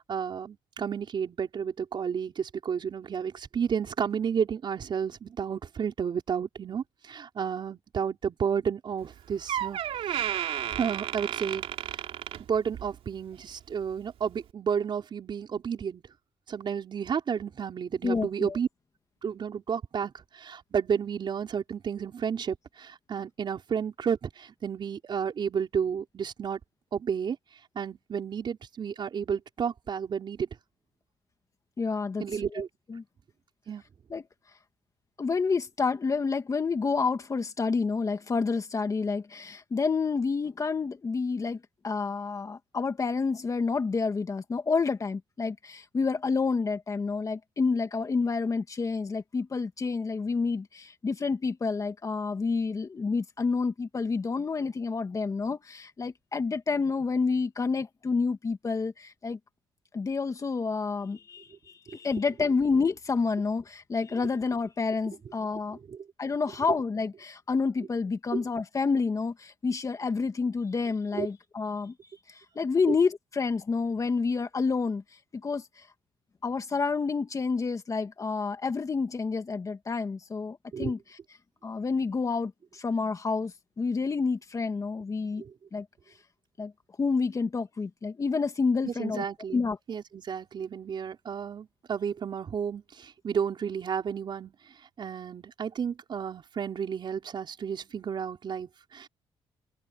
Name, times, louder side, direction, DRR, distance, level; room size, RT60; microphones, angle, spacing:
voice 1, 0.1-9.8 10.8-11.7 12.5-16.0 16.5-18.7 19.2-26.6 26.9-27.4 27.8-30.5 32.2-32.7 33.7-33.8 65.9-66.0 68.3-68.4 71.1-71.3 72.9-73.0 80.7-80.9 85.4-85.5 88.8-89.6 89.9-94.6 95.0-99.1, right 7 dB, 50° right, 5.3 m, -31 dB
Door, 9.0-9.1 9.5-13.0 13.3-13.6 14.3-14.4, right 11 dB, 75° right, 4.3 m, -33 dB
voice 2, 18.0-18.6 31.8-32.2 32.5-32.6 32.9-33.0 34.1-34.2 35.2-59.4 59.9-65.8 66.2-71.9 72.3-75.0 75.3-75.9 76.4-81.2 81.6-85.4 85.7-85.9 86.6-86.7 87.0-89.2 89.5-89.8, left 4 dB, 35° left, 2.2 m, -29 dB
open air
cardioid pair, 105°, 10 cm